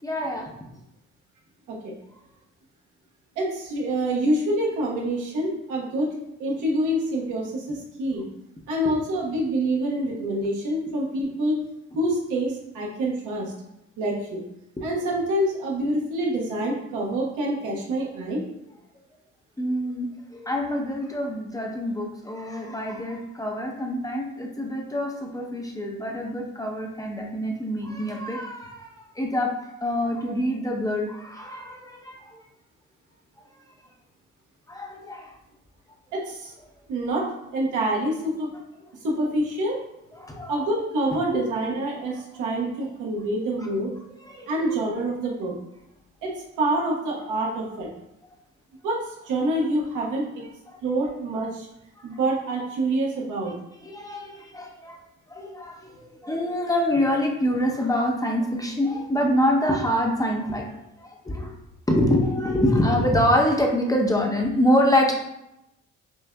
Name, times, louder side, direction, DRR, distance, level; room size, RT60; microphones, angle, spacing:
voice 1, 0.0-0.5 8.8-9.0 14.8-14.9 19.6-29.5 29.8-32.2 34.7-35.3 40.2-40.6 44.3-44.5 50.7-50.8 53.8-55.0 55.3-60.7 61.0-61.5 61.9-65.1, left 1 dB, 10° left, 0 dB, 0.7 m, -25 dB
voice 2, 3.3-6.1 6.4-8.2 8.7-11.6 11.9-13.5 14.0-14.4 14.8-18.4 36.1-36.5 36.9-37.3 37.5-38.5 39.0-39.8 40.5-43.9 44.5-45.5 46.2-46.3 46.6-47.9 48.8-50.3 50.8-51.7 52.0-53.5, right 1 dB, 90° right, -3 dB, 1.1 m, -26 dB
6.8 x 2.5 x 2.2 m, 0.86 s
cardioid pair, 90°, 30 cm